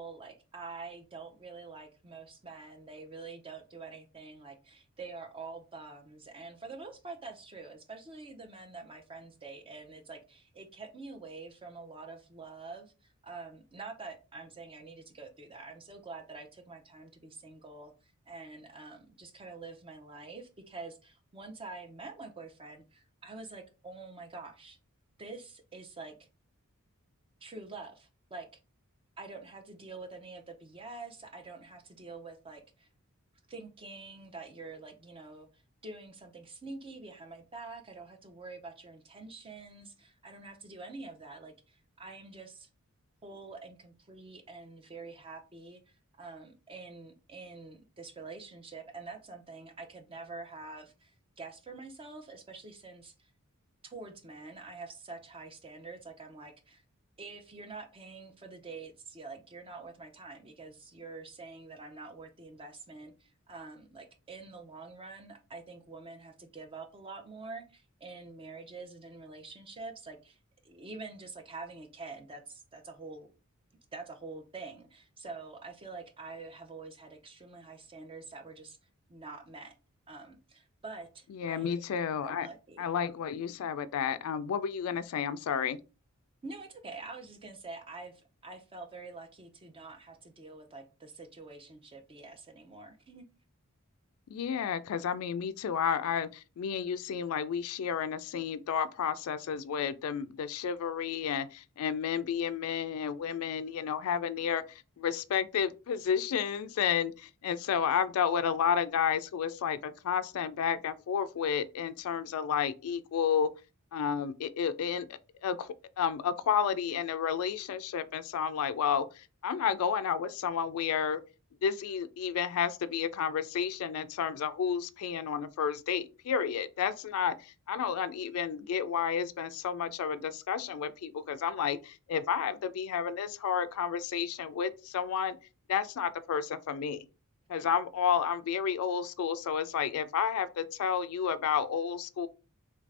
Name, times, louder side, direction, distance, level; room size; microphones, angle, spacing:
voice 1, 0.0-17.9 18.3-24.8 25.2-26.1 27.4-28.6 29.2-32.9 33.5-35.5 35.8-42.7 43.2-53.3 53.8-56.8 57.2-73.3 73.9-78.8 79.1-79.7 80.1-81.7 82.2-82.9 86.4-93.2, right 3 dB, 25° right, 0.5 m, -46 dB
voice 2, 81.3-82.5 82.8-85.8 94.3-113.5 113.9-115.1 115.4-121.2 121.6-135.4 135.7-137.0 137.5-142.3, left 7 dB, 70° left, 0.3 m, -31 dB
3.2 x 2.5 x 3.2 m
head